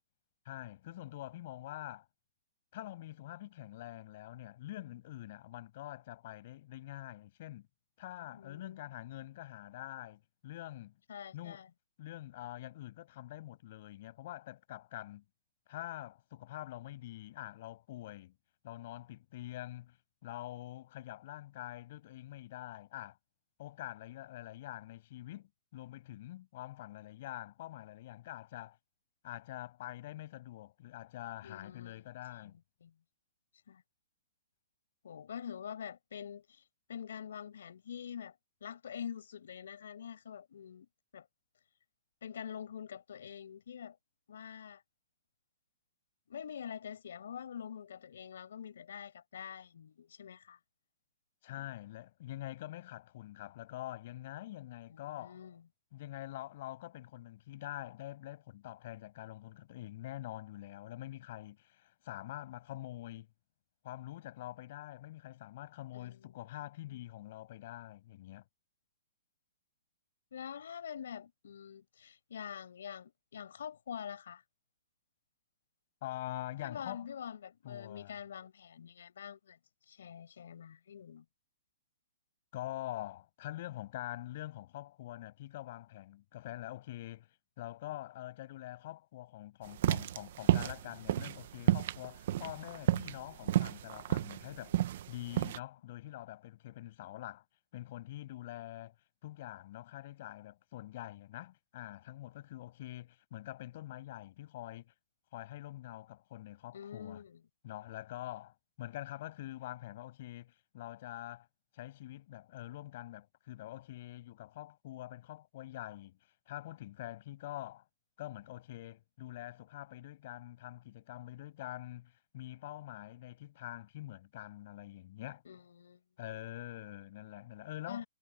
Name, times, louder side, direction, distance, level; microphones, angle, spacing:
voice 1, 0.4-2.0 2.7-7.7 8.0-10.9 11.3-11.6 12.0-15.2 15.7-18.3 18.6-20.0 20.2-23.2 23.6-28.8 29.2-32.6 51.4-55.4 55.9-63.3 63.8-68.4 76.0-77.1 77.6-78.2 82.5-94.8 95.1-97.4 97.7-98.9 99.2-104.9 105.3-107.2 107.6-111.5 111.7-116.2 116.5-117.8 118.2-125.4 126.2-128.1, left 15 dB, 35° left, 6.5 m, -45 dB
voice 2, 8.3-8.8 11.1-11.7 31.4-32.1 32.4-32.9 33.7-33.8 35.0-36.6 36.9-38.4 38.6-40.9 41.1-41.3 42.2-44.0 44.3-44.8 46.3-50.6 51.5-51.7 54.9-55.6 65.9-66.3 66.9-67.0 70.3-74.4 76.6-79.6 79.9-81.2 106.7-107.4 125.4-126.0 127.9-128.1, left 8 dB, 65° left, 6.3 m, -46 dB
sound 1, 89.7-95.6, right 12 dB, 40° right, 0.8 m, -31 dB
hypercardioid pair, 175°, 0 cm